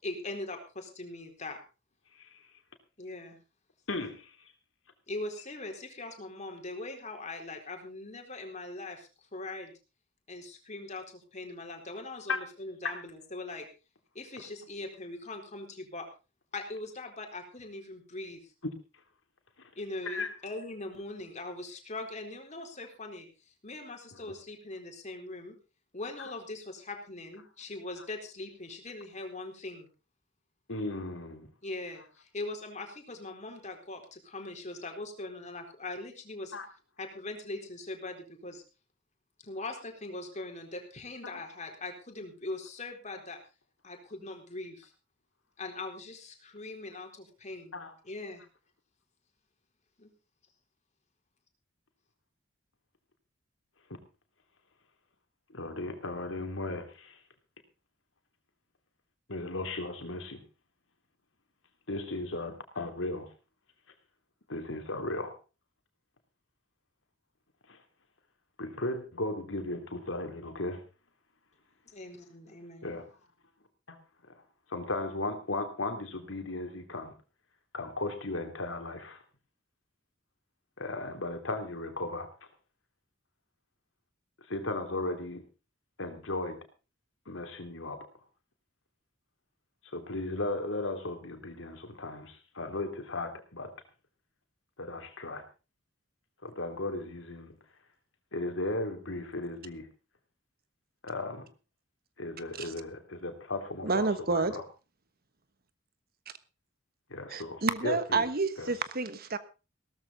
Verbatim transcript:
it ended up costing me that. Yeah. Mm. It was serious. If you ask my mom, the way how I like, I've never in my life cried and screamed out of pain in my life. That when I was on the phone with the ambulance, they were like, if it's just ear pain, we can't come to you. But I, it was that bad, I couldn't even breathe. You know, early in the morning, I was struggling. You know what's so funny? Me and my sister were sleeping in the same room. When all of this was happening, she was dead sleeping. She didn't hear one thing. Mm. Yeah. It was, um, I think it was my mom that got up to come and she was like, what's going on? And I, I literally was hyperventilating so badly because whilst that thing was going on, the pain that I had, I couldn't, it was so bad that I could not breathe. And I was just screaming out of pain. Yeah. May the Lord show us mercy. These things are, are real. These things are real. We pray God will give you a total healing, okay? Amen. Amen. Yeah. yeah. Sometimes one, one, one disobedience can, can cost you your entire life. Uh, by the time you recover, Satan has already enjoyed messing you up. So please let, let us all be obedient sometimes. I know it is hard, but let us try. Sometimes God is using, it is the air we breathe, it is the, um, is a, is a, is a platform. Man of God. Yeah, so. You know, yeah, I used yeah. to think that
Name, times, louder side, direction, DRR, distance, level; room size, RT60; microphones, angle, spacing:
voice 1, 0.0-1.6 3.0-3.4 5.1-9.7 10.3-13.7 14.1-16.1 16.5-18.4 19.8-23.3 23.6-25.6 25.9-29.9 31.6-36.5 37.0-38.6 39.4-43.4 43.8-44.9 45.6-47.8 48.0-48.4 50.0-50.1 71.9-72.9, left 2 dB, 40° left, 4 dB, 4.1 m, -41 dB
voice 2, 2.1-2.5 3.9-4.4 12.3-12.4 18.6-18.7 19.6-19.7 20.0-20.3 24.1-24.3 30.7-31.5 36.5-36.7 41.2-41.4 47.7-47.9 53.9-54.0 55.5-57.2 59.3-60.4 61.9-63.3 64.5-65.3 67.7-67.8 68.6-70.8 72.8-73.1 73.9-74.0 74.3-74.4 74.7-77.1 77.7-79.2 80.8-82.3 84.5-85.5 86.0-86.6 87.3-88.1 89.8-93.7 94.8-95.5 96.4-97.6 98.3-99.9 101.0-101.5 102.2-104.6 107.1-108.3 108.6-108.7, left 2 dB, 80° left, 6 dB, 3.2 m, -36 dB
voice 3, 103.8-104.6 107.3-109.4, right 4 dB, 50° right, 12 dB, 1.3 m, -29 dB
17.5 x 13.5 x 4.1 m, 0.32 s
head